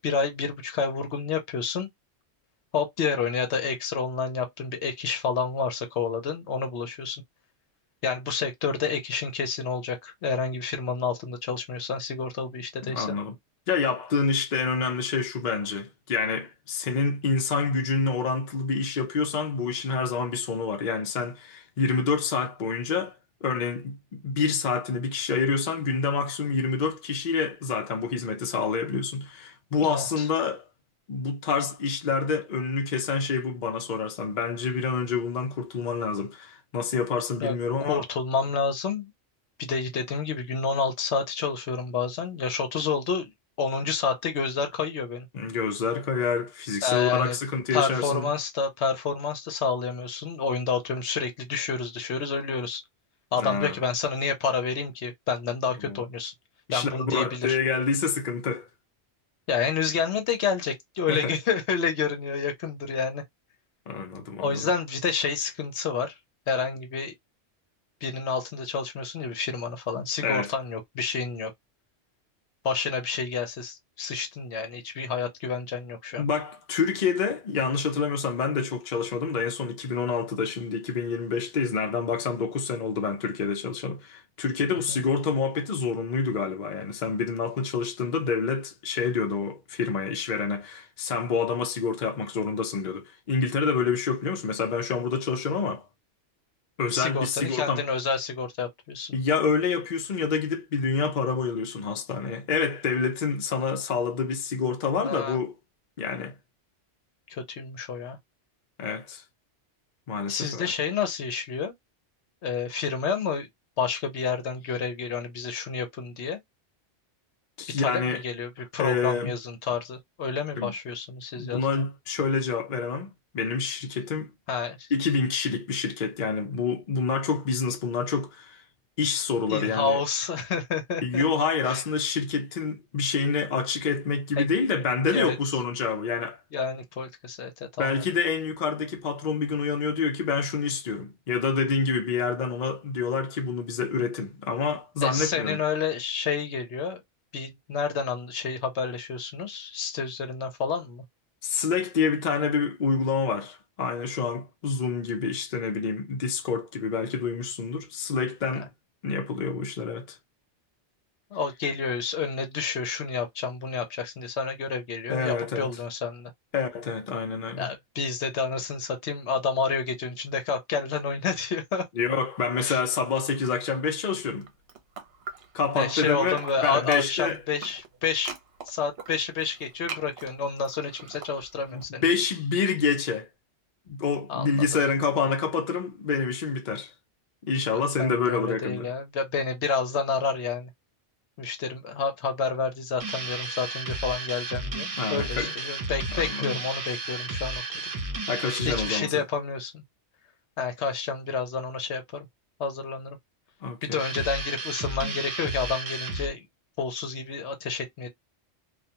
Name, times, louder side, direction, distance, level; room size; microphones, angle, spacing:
voice 1, 0.0-1.9 2.7-7.2 8.0-13.2 29.8-30.3 37.4-37.5 37.9-39.1 39.6-43.3 43.6-45.3 46.8-47.4 47.7-52.8 53.3-56.3 56.7-57.6 59.5-63.2 64.4-66.1 66.5-67.1 68.0-71.5 72.6-76.2 84.9-85.0 96.9-99.1 105.0-105.4 107.4-108.2 110.3-111.7 112.4-113.5 113.8-116.4 117.8-121.7 124.5-124.9 129.5-131.2 131.6-131.8 134.4-134.5 135.1-135.3 136.5-137.5 137.8-138.0 145.0-147.0 147.3-151.0 161.3-166.3 167.6-171.9 172.6-172.8 175.7-178.3 178.7-182.0 184.3-184.6 187.7-190.7 191.4-197.6 198.7-199.8 200.6-202.2 202.6-203.2 203.8-206.4 206.8-208.1, left 5 dB, 70° left, 0.9 m, -29 dB
voice 2, 12.8-13.4 13.7-23.1 23.4-30.7 31.1-38.0 45.3-48.3 53.4-53.8 55.8-56.0 56.7-58.7 61.1-61.3 63.9-64.7 70.2-70.5 76.2-95.8 96.8-97.8 99.1-105.5 106.0-106.4 108.8-109.2 110.1-110.7 117.6-118.2 118.8-119.3 120.5-120.7 121.4-124.3 124.9-128.6 129.0-130.0 131.0-136.4 137.8-145.6 151.4-158.7 159.0-160.2 165.1-165.7 166.5-167.7 172.0-174.5 175.5-177.4 181.7-183.3 183.9-186.9 187.4-188.9 195.0-195.5 196.1-196.6 198.3-199.1 203.6-204.0, left 5 dB, 50° left, 0.6 m, -27 dB
sound 1, 174.3-176.0 176.2-181.8, right 5 dB, 60° right, 0.9 m, -42 dB
sound 2, 193.0-199.0 204.0-206.3, right 2 dB, 40° right, 0.6 m, -33 dB
2.4 x 2.2 x 2.8 m
omnidirectional pair, 1.2 m